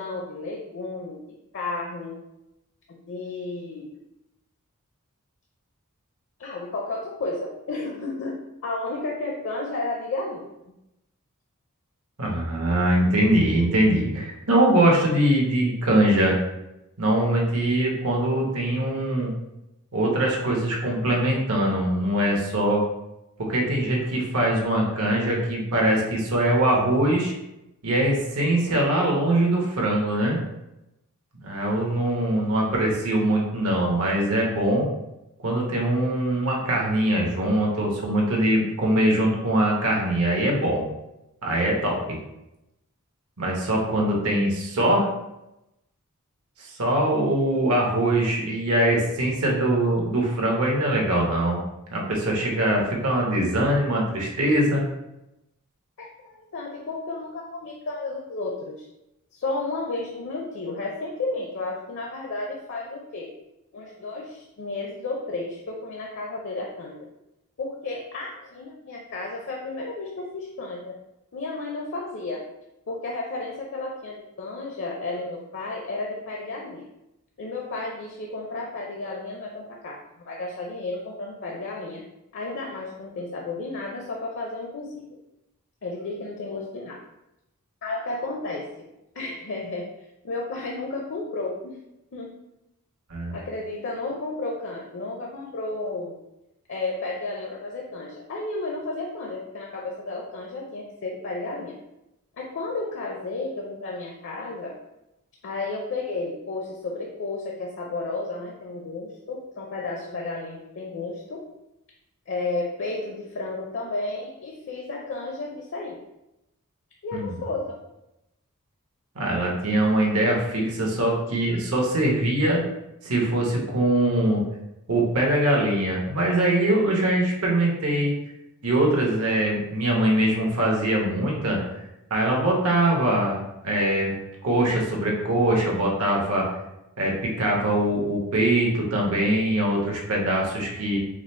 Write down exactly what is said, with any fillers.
de legume, de carne, de ah, de qualquer outra coisa. A única crocante era a de galinha. Ah, entendi, entendi. Não, eu gosto de, de canja. Normalmente quando tem um, outras coisas complementando, não é só. Porque tem gente que faz uma canja que parece que só é o arroz e a essência lá longe do frango, né? Ah, eu não, não aprecio muito, não, mas é bom quando tem um- uma carninha junto. Eu sou muito de comer junto com a carninha, aí é bom, aí é top. Mas só quando tem só, só o arroz e a essência do, do frango aí não é legal, não. A pessoa chega, fica um desânimo, uma tristeza. Interessante, porque eu nunca comi canja dos outros. Só uma vez do meu tio, recentemente. Eu acho que, na verdade, faz o quê? Uns dois meses ou três que eu comi na casa dele a canja. Porque aqui na minha casa foi a primeira vez que eu fiz canja. Minha mãe não fazia, porque a referência que ela tinha de canja, ela e meu pai, era de pé de galinha. E meu pai diz que comprar pé de galinha não é tanta carne, não vai gastar dinheiro comprando pé de galinha, ainda mais que não tem sabor de nada, só para fazer um cozido. Ele diz que não tem gosto de nada. Aí o que acontece? Meu pai nunca comprou. É. Acredita? Nunca comprou canja, nunca comprou é, pé de galinha para fazer canja. Aí minha mãe não fazia canja, porque na cabeça dela canja tinha que ser de pé de galinha. Aí quando eu casei, que eu vim pra minha casa, aí eu peguei coxa e sobrecoxa, que é saborosa, né? Tem um gosto. São pedaços da galinha que tem gosto. É, peito de frango também. E fiz a canja disso aí. E é Hum. gostoso. Ah, ela tinha uma ideia fixa, só que só servia se fosse com o pé da galinha. Mas aí eu já experimentei de outras, eh, minha mãe mesmo fazia muita. Aí ela botava eh, coxa sobre coxa, botava, eh, picava o, o peito também, outros pedaços que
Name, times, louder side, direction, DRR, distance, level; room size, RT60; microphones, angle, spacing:
voice 1, 0.0-2.2 2.9-3.9 6.4-8.3 8.6-10.4 56.0-58.8 59.3-63.3 63.7-67.0 67.6-70.9 71.3-72.4 72.9-76.8 77.4-80.0 80.3-82.0 82.3-85.1 85.8-87.0 87.8-88.9 89.1-89.9 90.2-91.8 92.1-92.3 93.3-96.1 96.7-101.7 102.3-104.7 105.4-111.4 112.3-116.0 117.0-117.8, left 2 dB, 55° left, -1 dB, 0.5 m, -32 dB
voice 2, 12.2-16.4 17.0-19.3 19.9-22.8 23.4-27.3 27.8-30.4 31.4-34.9 35.4-40.8 41.4-42.2 43.4-45.1 46.6-51.6 51.9-54.8 93.1-93.3 117.1-117.3 119.1-122.6 123.0-124.4 124.9-128.1 128.6-131.6 132.1-134.1 134.4-136.5 137.0-141.0, right 1 dB, 75° right, -1 dB, 1.1 m, -22 dB
4.8 x 2.0 x 4.3 m, 0.91 s
head